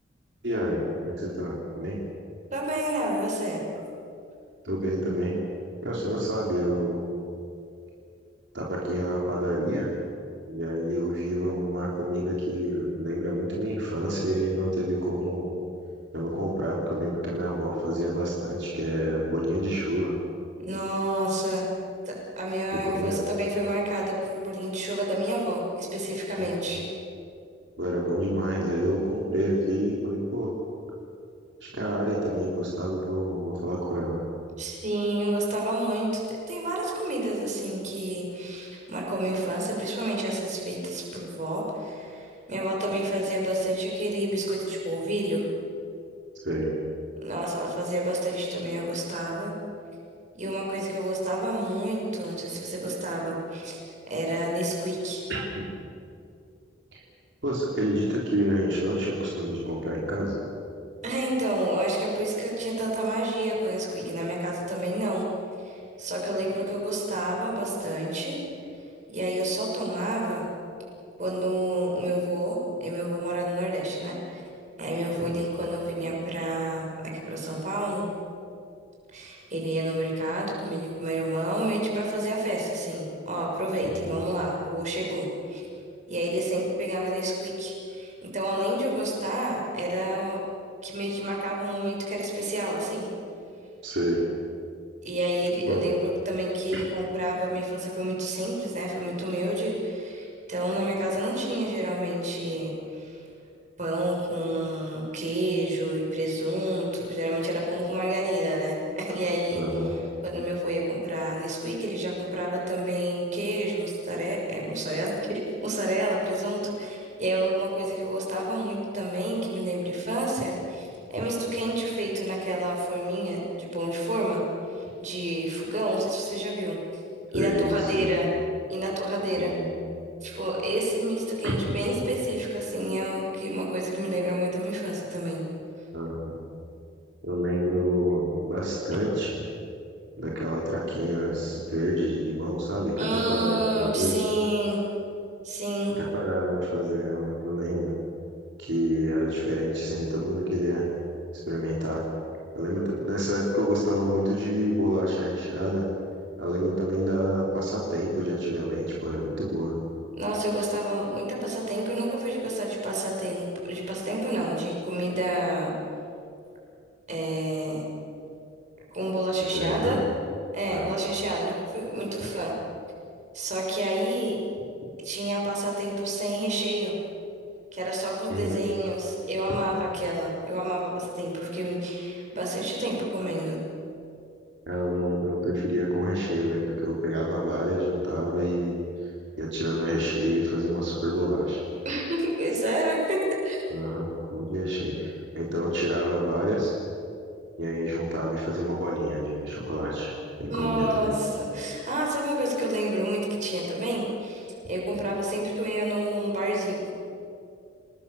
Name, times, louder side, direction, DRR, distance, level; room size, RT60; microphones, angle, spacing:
voice 1, 0.4-2.0 4.6-5.4 5.8-7.0 8.5-9.9 10.5-15.5 16.1-20.1 22.9-23.2 26.4-26.8 27.8-30.5 31.6-34.2 46.4-46.7 55.3-55.4 57.4-60.4 75.2-75.4 83.8-84.2 93.8-94.2 95.7-95.9 96.7-96.8 109.5-109.9 127.3-128.1 129.3-129.7 131.4-131.5 135.9-136.3 137.2-139.4 140.2-144.2 146.0-147.9 148.6-150.8 151.5-152.0 152.5-155.8 156.4-159.8 169.5-170.0 170.7-170.9 178.3-178.6 184.7-191.6 193.7-196.7 197.6-200.1 200.4-201.1 204.9-205.0, equal, 70° right, -3 dB, 3.8 m, -28 dB
voice 2, 2.5-3.6 20.6-21.7 22.0-26.8 34.6-36.2 36.5-45.4 47.2-49.5 50.4-53.8 54.1-55.2 61.0-65.3 65.6-68.4 69.1-70.5 71.2-74.4 74.8-78.0 79.1-85.6 86.1-90.4 90.8-93.1 95.0-103.2 103.8-109.6 110.2-124.4 124.7-126.8 127.3-128.3 128.7-129.5 130.2-135.4 143.0-144.8 145.4-146.0 160.2-165.7 167.1-167.9 168.9-170.0 170.5-172.5 173.3-174.3 175.0-176.9 177.7-183.6 191.8-193.6 200.5-206.9, right 1 dB, 40° right, -2 dB, 6.6 m, -29 dB
30.0 x 20.0 x 7.1 m, 2.5 s
head